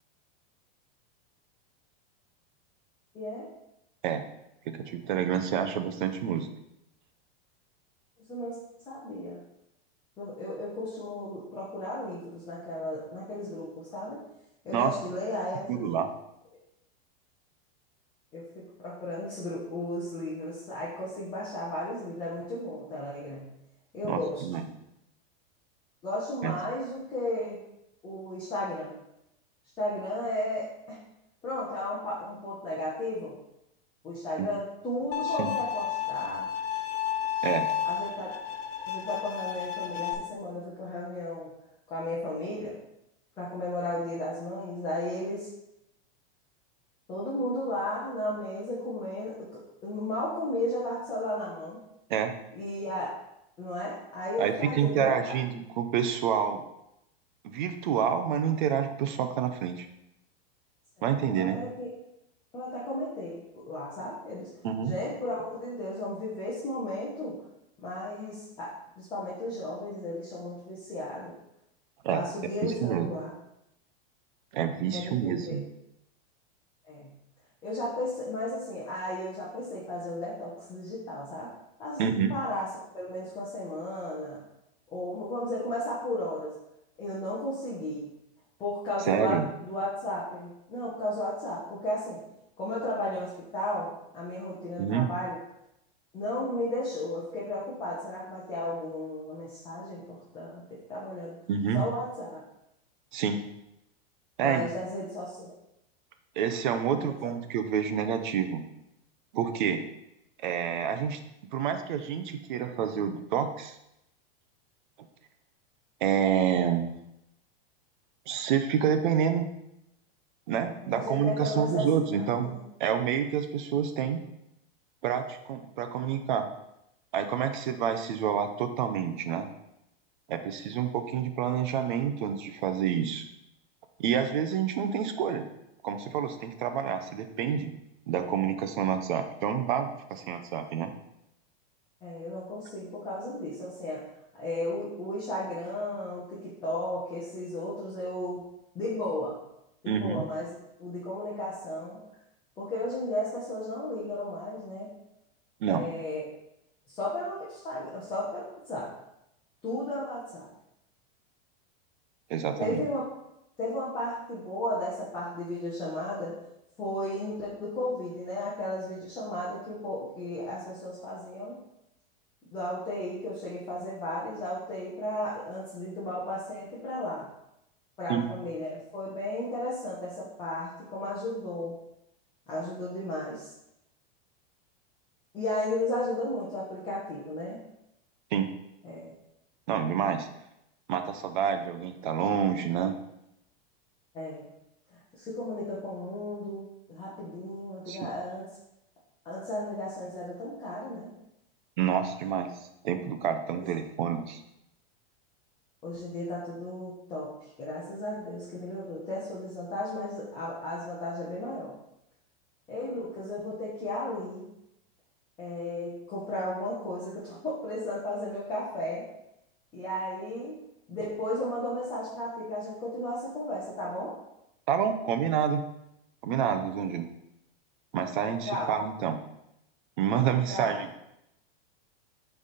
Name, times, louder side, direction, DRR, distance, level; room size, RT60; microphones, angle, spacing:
voice 1, 3.1-3.5 8.3-8.5 8.9-9.4 10.2-14.2 14.6-15.9 18.3-23.5 23.9-24.4 26.0-27.6 28.0-29.0 29.8-31.0 31.4-33.3 34.0-36.5 37.8-38.3 38.9-41.5 41.9-42.7 43.4-45.5 47.1-51.8 52.5-53.1 53.6-55.4 61.3-61.9 62.5-64.5 64.9-67.3 67.8-68.7 69.0-71.3 72.1-73.3 74.9-75.6 76.8-77.1 77.6-81.5 81.8-82.0 82.3-84.4 84.9-86.5 87.0-88.1 88.6-92.2 92.6-93.9 94.1-95.4 96.1-101.3 101.7-102.4 104.4-105.5 106.9-107.1 120.8-122.6 142.0-144.0 144.3-148.4 148.7-149.4 149.8-152.0 152.6-154.9 155.7-156.3 156.9-158.9 159.6-160.5 162.6-163.0 163.6-166.3 166.8-171.5 172.5-177.3 178.0-181.7 182.5-183.5 185.3-187.6 188.8-189.1 194.1-194.4 195.2-198.4 199.2-201.1 203.5-203.7 205.8-211.7 212.7-214.4 215.4-219.0 219.7-220.6 220.9-224.2 228.5-228.7 230.5-230.8, left 1 dB, 15° left, -6 dB, 1.1 m, -34 dB
voice 2, 4.7-6.5 14.7-14.9 15.7-16.1 24.0-24.7 26.4-26.5 34.4-34.5 35.4-35.5 37.4-37.7 52.1-52.3 54.4-56.6 57.4-59.9 61.0-61.6 64.6-64.9 72.0-72.3 72.6-73.1 74.5-75.6 82.0-82.3 89.0-89.5 94.8-95.1 101.5-101.9 103.1-103.4 104.4-104.7 106.4-108.6 109.3-109.8 110.4-111.2 111.5-113.7 116.0-116.9 118.3-119.5 120.5-124.2 125.0-126.5 127.1-129.5 130.3-133.2 134.0-135.4 135.8-137.7 138.1-140.9 149.9-150.2 155.6-155.8 162.3-162.8 178.1-178.3 188.3-188.5 189.7-190.3 190.9-192.9 197.9-198.1 201.8-202.5 202.8-204.4 224.7-225.6 226.2-227.1 227.9-229.2 230.0-230.9, right 8 dB, 50° right, 8 dB, 0.7 m, -28 dB
Bowed string instrument, 35.1-40.1, left 10 dB, 75° left, 0.9 m, -32 dB
8.7 x 3.5 x 4.2 m, 0.82 s
supercardioid pair, 175°, 31 cm